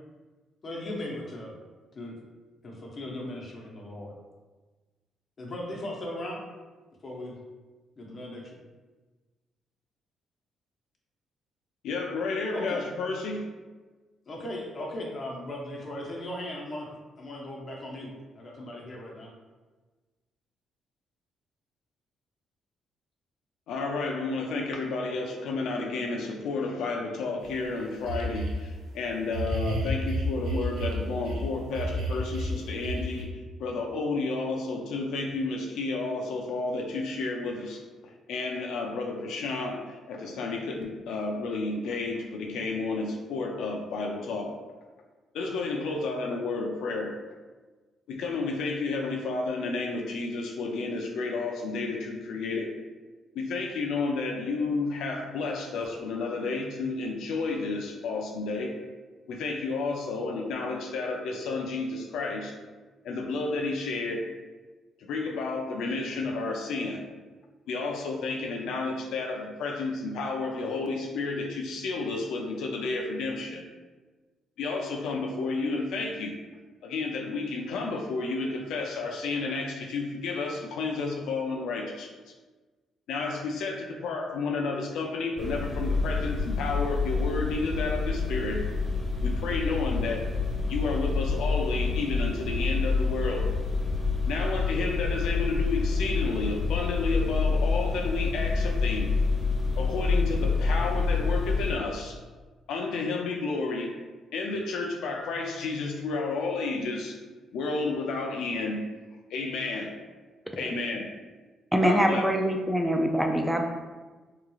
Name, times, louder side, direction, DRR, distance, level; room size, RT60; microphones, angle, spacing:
voice 1, 0.6-1.5 1.9-2.2 2.6-4.1 5.4-6.4 7.0-7.4 8.0-8.6 12.5-12.8 14.3-16.9 17.2-19.3, left 1 dB, 45° left, -1 dB, 0.9 m, -37 dB
voice 2, 11.8-13.5 23.7-44.6 45.3-47.2 48.1-52.8 53.3-58.8 59.3-62.5 63.0-64.2 65.1-67.1 67.7-73.6 74.6-76.4 76.8-82.1 83.1-88.6 89.2-90.3 90.7-93.5 94.3-99.1 99.8-102.2 102.7-103.9 104.3-107.2 107.5-108.9 109.3-109.9 110.6-111.1 111.8-112.3, left 3 dB, 80° left, 1 dB, 0.4 m, -31 dB
sound 1, 27.4-27.5 28.1-28.6 29.3-31.4 31.8-33.3, right 1 dB, 65° right, 0.7 m, -30 dB
sound 2, 85.4-101.8, left 4 dB, 10° left, 1.4 m, -27 dB
voice 3, 110.5-110.8 111.7-113.6, equal, 10° right, 3 dB, 0.3 m, -24 dB
3.6 x 3.0 x 2.3 m, 1.3 s
cardioid pair, 90°, 0 cm